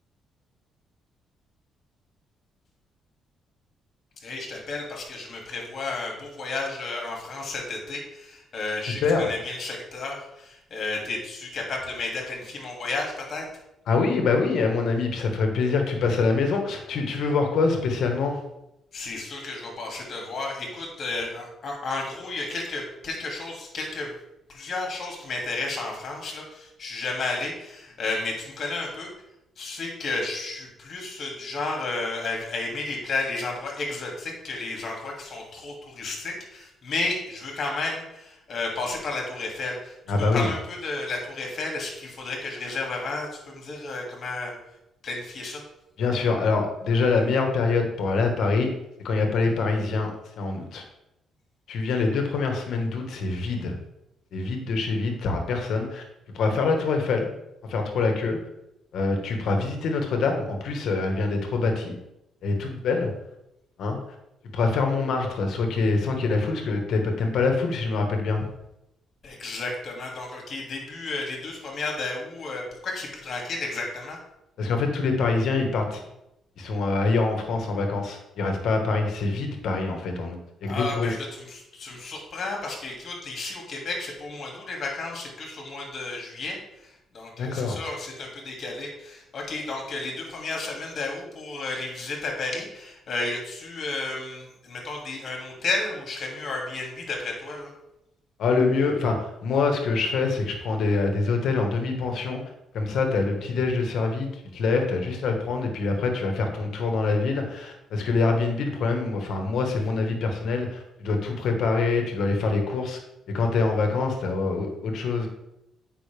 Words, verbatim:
Hey, je t'appelle parce que je me prévois un beau voyage euh, en France cet été. Euh, je sais que tu Super. connais bien le secteur. Euh, es-tu capable de m'aider à planifier mon voyage, peut-être? Ah oui, bah oui, euh, mon ami, puis ça me ferait plaisir que tu passes à la maison. Tu, tu veux voir quoi spécialement? C'est sûr que je vais passer te voir. Écoute, euh, en, en gros, il y a quelque, quelque chose, quelques, plusieurs choses qui m'intéressent en France, là. Je suis jamais allé, euh, mais tu me connais un peu. Tu sais que je suis plus euh, du genre euh, à, à aimer les plans, les endroits exotiques que les endroits qui sont trop touristiques. Mais je veux quand même euh, passer par la Tour Eiffel. Tu Ah peux bah me parler oui. un peu de la Tour Eiffel? Est-ce qu'il faudrait que je réserve avant? Tu peux me dire euh, comment planifier ça? Bien sûr. Alors, déjà, la meilleure période pour aller à Paris, c'est quand il n'y a pas les Parisiens, c'est en août. Tu viens les deux premières semaines d'août, c'est vide. C'est vide de chez vide, t'auras personne. Tu pourras faire la Tour Eiffel, sans faire trop la queue. Euh, tu pourras visiter Notre-Dame. En plus, euh, elle vient d'être rebâtie. Elle est toute belle. Hein. Tu pourras faire Montmartre, soit qu'il y ait- sans qu'il y ait la foule, parce que t'aimes t'aimes pas la foule, si je me rappelle bien. Exactement. Donc, OK, début, euh, les deux premières d'août, euh, pourquoi que c'est plus tranquille exactement? Parce qu'en fait, tous les Parisiens, ils partent. Ils sont euh, ailleurs en France en vacances. Ils restent pas à Paris. C'est vide, Paris, en fait, en août. Il y a que des Ah, ben là, touristes. tu, me tu me surprends parce que, écoute, ici au Québec, c'est pas au mois d'août, les vacances, c'est plus au mois de juillet. Donc, euh, c'est ça, D'accord. c'est un peu décalé. OK, donc, euh, les deux premières semaines d'août pour euh, les visites à Paris, euh, y a-tu, euh, mettons, des, un hôtel ou je serais mieux un Airbnb d'après toi, là? Ah, le mieux, enfin, moi, ce que je fais, c'est que je prends des, euh, des hôtels en demi-pension. Comme ça, tu as le petit-déj de servi, tu te lèves, tu as juste à le prendre, et puis après, tu vas faire ton tour dans la ville. Parce que les Airbnb, le problème, moi, enfin, moi, c'est mon avis personnel, tu dois tout préparer, tu dois aller faire les courses, et quand tu es en vacances, tu as autre chose.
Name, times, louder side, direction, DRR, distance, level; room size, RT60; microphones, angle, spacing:
voice 1, 4.2-13.5 18.9-24.1 24.5-29.1 29.6-44.6 45.0-45.6 69.2-74.2 80.7-97.7, left 3 dB, 55° left, 0 dB, 2.4 m, -32 dB
voice 2, 13.9-18.4 40.1-40.5 46.0-48.7 49.0-50.1 50.4-50.8 51.7-53.7 54.3-56.0 56.3-57.3 57.7-58.4 58.9-61.9 62.4-63.1 63.8-64.0 64.5-68.4 74.6-76.0 76.6-81.2 87.4-87.8 98.4-102.4 102.7-113.0 113.3-115.3, left 4 dB, 70° left, 3 dB, 1.4 m, -25 dB
8.4 x 5.5 x 3.4 m, 0.86 s
cardioid pair, 90°, 0 cm